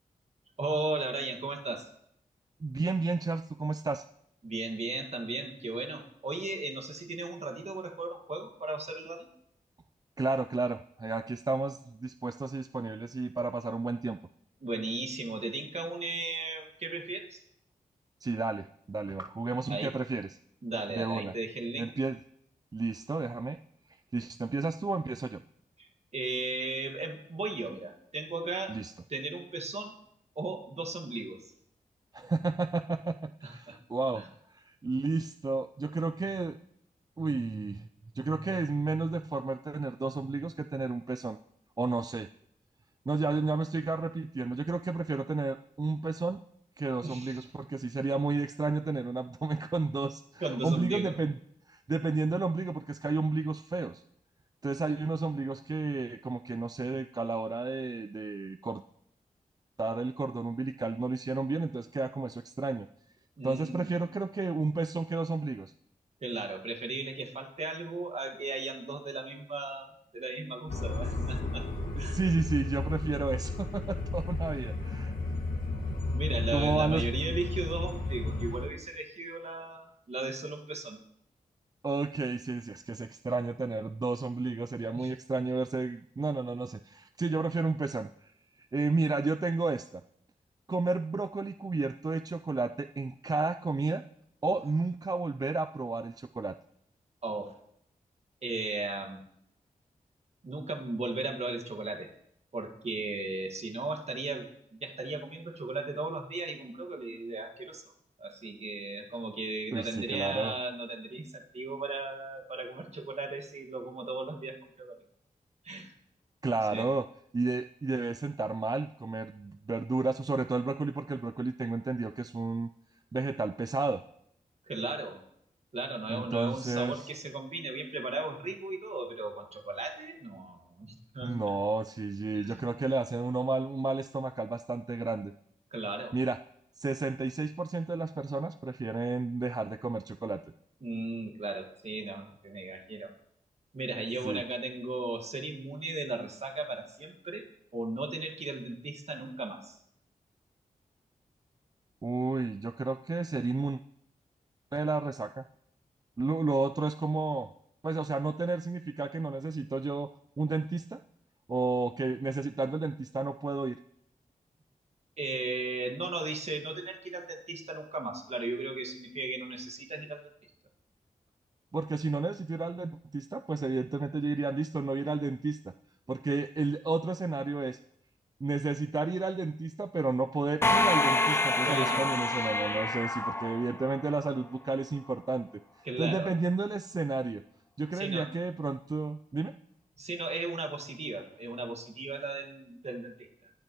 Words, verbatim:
Hola Brian, ¿cómo estás? Bien, bien, Charles, ¿tú cómo estás? Bien, bien, también, qué bueno. Oye, eh, no sé si tienes un ratito para jugar un juego, para pasar el rato. Claro, claro. eh, Aquí estamos dispuestos y disponibles y para pasar un buen tiempo. Buenísimo, ¿te tinca un eh, qué prefieres? Sí, dale, dale, va. Juguemos un qué Ahí, prefieres. dale, De dale, ahí te una. dejé el link. Empie... Listo, déjame. Listo, ¿empiezas tú o empiezo yo? Eh, eh, voy yo, mira. Tengo acá Listo. tener un pezón o dos ombligos. Wow. Listo. Yo creo que, uy, yo creo que es menos deforme tener dos ombligos que tener un pezón. O no sé. No, ya, ya me estoy acá repitiendo. Yo creo que prefiero tener un pezón que dos ombligos, porque sí sería muy extraño tener un abdomen con dos Con dos ombligos, ombligos. depen- dependiendo del ombligo, porque es que hay ombligos feos. Entonces hay unos ombligos que, como que no sé, de- a la hora de, de cortar el cordón umbilical no lo hicieron bien, entonces queda como eso extraño. Entonces prefiero, Mm, creo que un pezón que dos ombligos. claro, preferible que falte algo a que hayan dos de la misma, de la misma cosa. Sí, sí, sí, yo prefiero eso toda una vida. Mira, la, ¿Cómo la van los...? mayoría eligió dos ombligos. Igual hubiese elegido la, la de solo un pezón. Ok, sí, sí, es que es extraño tener dos ombligos, sería muy extraño verse... No, no, no, no sé. Sí, yo prefiero un pezón. Eh, mira, yo tengo esta. Comer brócoli cubierto de chocolate en cada comida o nunca volver a probar el chocolate. Oh, eh, nunca volver a probar el chocolate. Porque si no, estaría, ya estaría comiendo chocolate todos los días y con brócoli, es asqueroso. Así que como que no Uy, sí, tendría, claro. no tendría incentivo para, para comer chocolate si lo como todos los días con brócoli. Sí. Claro, y, de- y debe sentar mal comer verduras, o sobre todo el brócoli, porque el brócoli tengo entendido que es un vegetal pesado. Claro, claro, no es, no es un sabor que Entonces, se combine bien preparado, es rico y todo, pero con chocolate, no. no, sí, sí, yo creo que le hacen uno mal, un mal estomacal bastante grande. Claro. Mira, sesenta y seis por ciento de las personas prefieren dejar de comer chocolate. Mm, claro, sí, no, que me imagino. Mira, yo por acá Sí. tengo ser inmune de la resaca para siempre o no tener que ir al dentista nunca más. Uy, yo creo que ser inmune de la resaca. Lo, lo otro es como, pues, o sea, no tener significa que no necesito yo un dentista o que necesitando el dentista no puedo ir. Eh, no, no, dice no tener que ir al dentista nunca más. Claro, yo creo que significa que no necesitas ir al dentista. Porque si no necesito ir al dentista, pues evidentemente yo diría, listo, no ir al dentista. Porque el otro escenario es necesitar ir al dentista, pero no poder ir al dentista. Entonces ahí es cuando uno dice, no, no, no sé, sí, porque evidentemente la salud bucal es importante. Entonces, Claro, dependiendo del escenario, yo sí, no, creería que de pronto, dime. sí, no, es una positiva, es una positiva la del, del dentista.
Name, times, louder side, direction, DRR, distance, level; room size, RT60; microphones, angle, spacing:
voice 1, 0.6-1.9 4.4-9.3 14.6-17.4 19.7-19.9 20.6-21.9 25.8-28.8 29.1-29.9 30.4-31.5 33.4-33.8 34.1-34.3 47.0-47.5 50.4-51.1 63.4-64.0 66.2-71.7 72.0-72.2 76.1-81.0 84.9-85.1 97.2-97.5 98.4-99.2 100.4-102.1 102.5-107.9 108.2-115.0 115.6-115.9 116.7-116.8 124.7-125.2 125.7-131.4 132.3-132.7 135.7-136.2 140.8-143.1 143.7-149.8 165.2-170.3 181.6-182.1 185.8-186.3 187.9-188.3 190.0-193.5, right 3 dB, 50° right, 4 dB, 1.8 m, -36 dB
voice 2, 2.6-4.0 10.2-14.2 18.2-20.4 20.9-21.3 21.8-22.2 22.7-23.6 24.1-25.4 28.7-28.9 32.1-34.2 34.5-36.6 37.2-37.9 38.1-41.4 41.8-42.3 43.1-46.4 46.8-51.3 51.7-54.0 54.6-58.8 59.8-62.9 63.4-65.7 72.0-75.1 76.5-77.0 81.8-88.3 88.6-90.0 90.7-94.0 94.4-96.6 109.7-110.5 116.4-117.0 117.3-122.7 123.1-124.0 126.1-127.1 131.2-135.3 136.1-136.4 136.8-140.4 144.2-144.4 152.0-153.8 154.7-155.4 156.2-157.5 157.8-160.1 160.4-161.0 161.5-163.8 171.7-175.7 176.1-177.8 178.4-185.5 185.8-187.4 187.8-189.5, right 3 dB, 25° right, 10 dB, 0.4 m, -32 dB
sound 1, 70.7-78.7, left 2 dB, 85° left, 2.0 m, -33 dB
sound 2, 180.6-184.3, left 2 dB, 15° left, 0.7 m, -27 dB
19.0 x 10.5 x 3.1 m, 0.72 s
wide cardioid pair, 75°, 14 cm